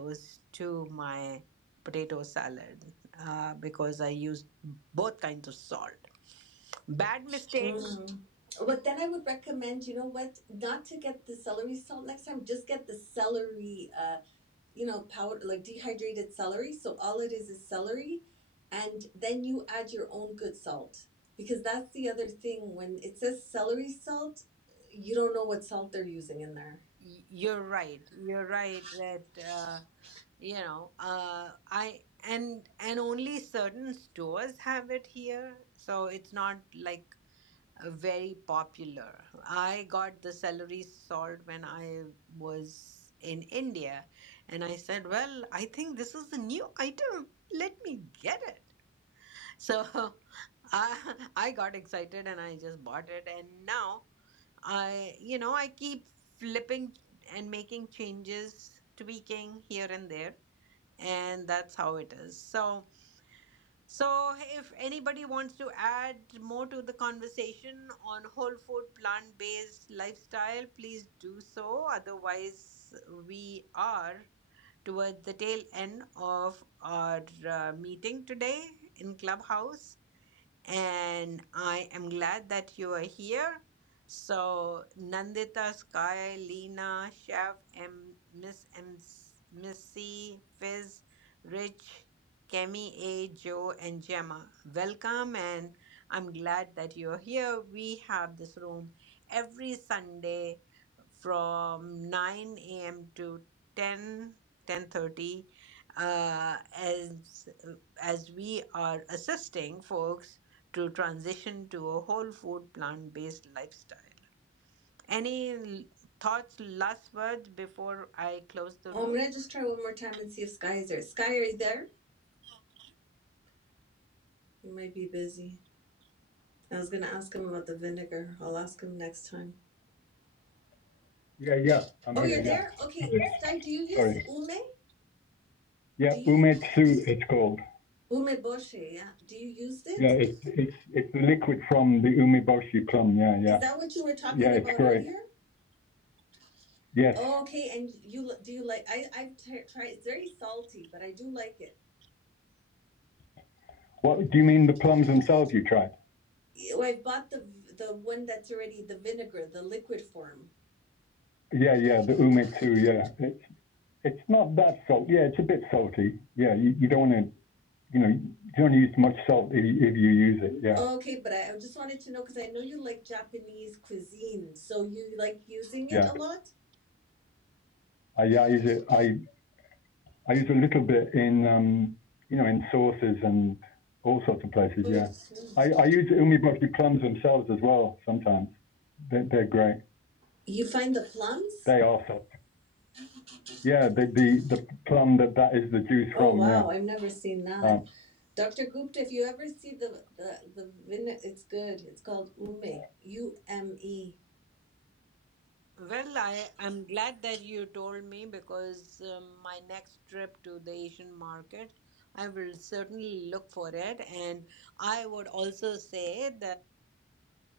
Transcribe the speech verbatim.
potatoes to my potato salad uh, because I used both kinds of salt. Bad mistake. Mm. But then I would recommend, you know what, not to get the celery salt next time. Just get the celery, uh, you know, powder, like dehydrated celery. So all it is is celery, and then you add your own good salt, because that's the other thing. When it says celery salt, you don't know what salt they're using in there. Y- You're right. You're right that uh, you know uh, I and and only certain stores have it here, so it's not like uh, very popular. I got the celery salt when I was in India, and I said, "Well, I think this is a new item. Let me get it." So I I got excited and I just bought it, and now I, you know, I keep flipping and making changes, tweaking here and there, and that's how it is. So, so if anybody wants to add more to the conversation on whole food, plant-based lifestyle, please do so. Otherwise, we are towards the tail end of our uh, meeting today in Clubhouse, and I am glad that you are here. So Nandita, Sky, Lena, Chef, M, Miss M, Miss C, Fizz, Rich, Kemi A, Joe, and Gemma, welcome, and I'm glad that you're here. We have this room every Sunday from nine a m to ten, ten thirty, uh, as as we are assisting folks to transition to a whole food plant-based lifestyle. Any l- thoughts, last words before I close the Oh, I'm room? gonna just try one more time and see if Sky is there. Sky, are you there? You might be busy. I was gonna ask him about the vinegar. I'll ask him next time. Yeah, yeah, I'm Oh, here. you're Yeah, there? Okay, Sky, do you use sorry. ume? Yeah, Do you umetsu it's called. umeboshi? Yeah. Do you use Yeah, it? it's it's it's the liquid from the umeboshi plum. Yeah, Is yeah, that what you were talking yeah. It's about great. earlier? Yes. Oh, okay, and you li- do you like? I I've t- tried. It's very salty, but I do like it. What do you mean? The plums themselves you tried? Yeah, well, I bought the v- the one that's already the vinegar, the liquid form. Yeah, yeah, the umetsu. Yeah, it's it's not that salty. Yeah, it's a bit salty. Yeah, you, you don't want to, you know, you don't use much salt if you, if you use it. Yeah. Okay, but I, I just wanted to know because I know you like Japanese cuisine, so you like using it Yeah. a lot? I yeah, I use it. I I use a little bit in um, you know, in sauces and all sorts of places. Yeah, Mhm. I I use umeboshi plums themselves as well. Sometimes they're, they're great. You find the plums? They are salt. Yeah, the, the the plum that that is the juice Oh from. Yeah. wow, I've never seen that. Um, Doctor Gupta, if you ever see the the the vinegar, it's good. It's called ume, U M E. Well, I, I'm glad that you told me because um, my next trip to the Asian market, I will certainly look for it. And I would also say that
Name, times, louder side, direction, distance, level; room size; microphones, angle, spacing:
voice 1, 0.0-1.4 1.9-6.0 6.3-7.7 27.0-29.8 30.4-37.0 37.8-43.0 43.2-48.6 49.2-54.0 54.6-56.0 56.4-56.9 57.3-58.7 59.0-60.3 61.0-62.8 63.3-63.4 63.9-72.6 72.9-74.3 74.6-79.9 80.6-83.6 84.1-89.0 89.5-90.9 91.4-92.0 92.5-100.6 101.2-103.4 103.8-104.4 104.7-110.4 110.7-113.8 115.1-115.9 116.2-119.2 122.4-122.9 205.8-209.8 210.1-211.7 212.1-216.5, right 7 dB, 70° right, 0.3 m, -36 dB
voice 2, 7.6-8.2 8.5-14.2 14.7-18.2 18.7-21.0 21.4-24.3 24.9-26.8 28.8-29.0 29.4-30.2 118.9-121.9 124.6-125.6 126.7-129.5 131.7-131.8 132.1-133.1 133.4-134.7 136.1-136.4 138.1-140.0 143.5-145.2 146.4-146.5 147.1-151.7 156.5-160.5 162.4-162.5 170.7-176.4 184.8-185.6 190.5-191.5 192.9-193.7 196.1-197.8 198.4-204.1, right 1 dB, 35° right, 1.0 m, -35 dB
voice 3, 131.4-132.6 133.1-133.4 134.0-134.2 136.0-137.7 140.0-143.6 144.3-145.0 146.9-147.2 154.0-155.9 161.5-163.3 164.0-167.3 167.9-170.8 175.9-176.1 178.2-179.2 180.3-181.9 182.3-183.6 184.0-185.1 185.6-188.5 189.0-189.8 191.7-192.2 193.6-196.6 197.6-197.8 202.7-202.9, left 4 dB, 50° left, 0.3 m, -24 dB
2.6 x 2.2 x 2.2 m
head